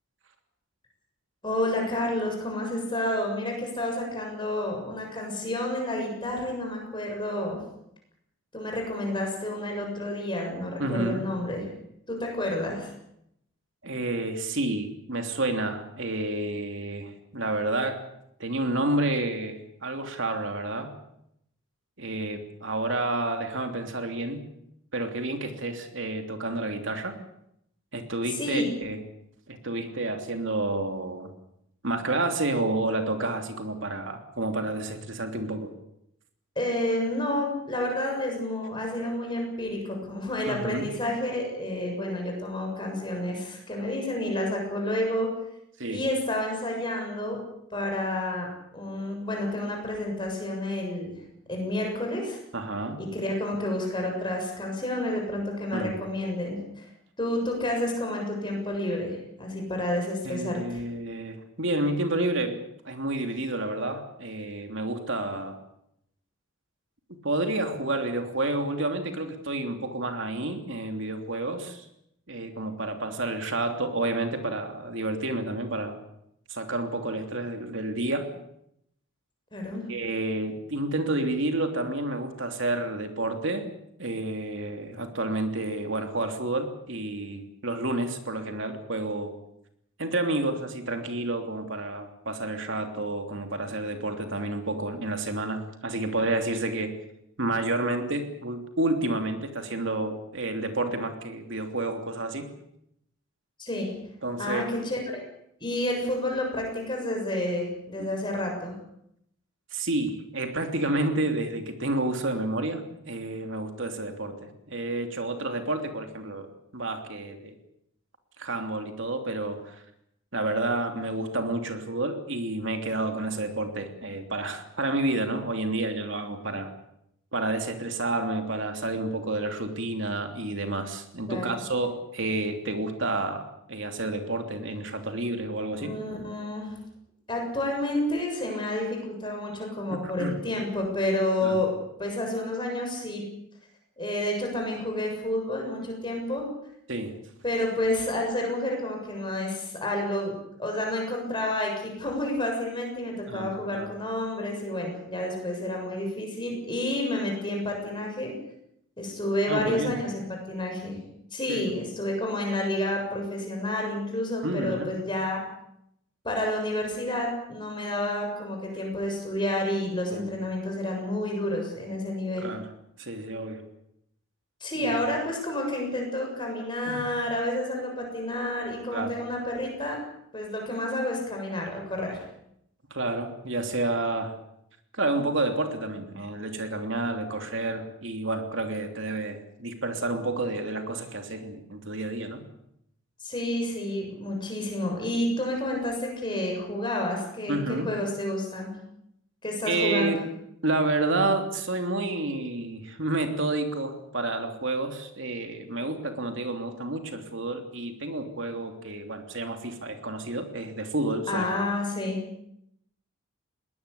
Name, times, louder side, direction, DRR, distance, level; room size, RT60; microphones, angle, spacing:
voice 1, 1.4-7.6 8.5-11.7 12.1-12.9 28.3-28.7 36.6-45.3 45.9-47.4 47.7-48.5 48.7-51.1 51.5-52.4 53.0-56.6 57.2-60.8 79.5-79.8 103.6-103.9 104.4-105.2 105.6-108.8 131.3-131.5 135.8-136.7 137.3-141.7 142.0-143.2 144.0-146.5 147.4-150.3 150.6-158.3 159.0-161.0 161.3-165.4 166.2-172.5 174.6-180.0 180.3-182.2 193.2-198.7 199.4-200.1 211.3-212.2, left 1 dB, 20° left, 2 dB, 7.1 m, -30 dB
voice 2, 10.8-11.2 13.8-18.0 18.4-20.9 22.0-24.4 24.9-27.1 27.9-29.0 29.5-31.3 31.8-35.7 40.5-40.9 45.8-46.0 52.5-53.0 55.7-56.0 60.2-65.6 67.2-71.8 72.3-76.0 76.5-78.3 79.9-83.6 84.0-89.3 90.0-96.9 97.4-102.5 104.2-104.7 108.0-108.1 109.7-117.6 118.4-119.8 120.3-126.7 127.3-133.4 133.7-135.9 139.9-140.4 141.4-141.6 146.9-147.1 153.3-153.9 159.5-160.0 161.5-161.7 164.4-164.9 170.1-170.3 172.4-172.7 173.0-173.6 174.7-175.0 176.9-177.0 178.9-179.1 182.9-184.3 184.9-192.4 197.5-197.9 199.7-200.2 200.6-211.5, right 2 dB, 65° right, 6 dB, 3.2 m, -30 dB
21.5 x 19.0 x 8.5 m, 0.76 s
head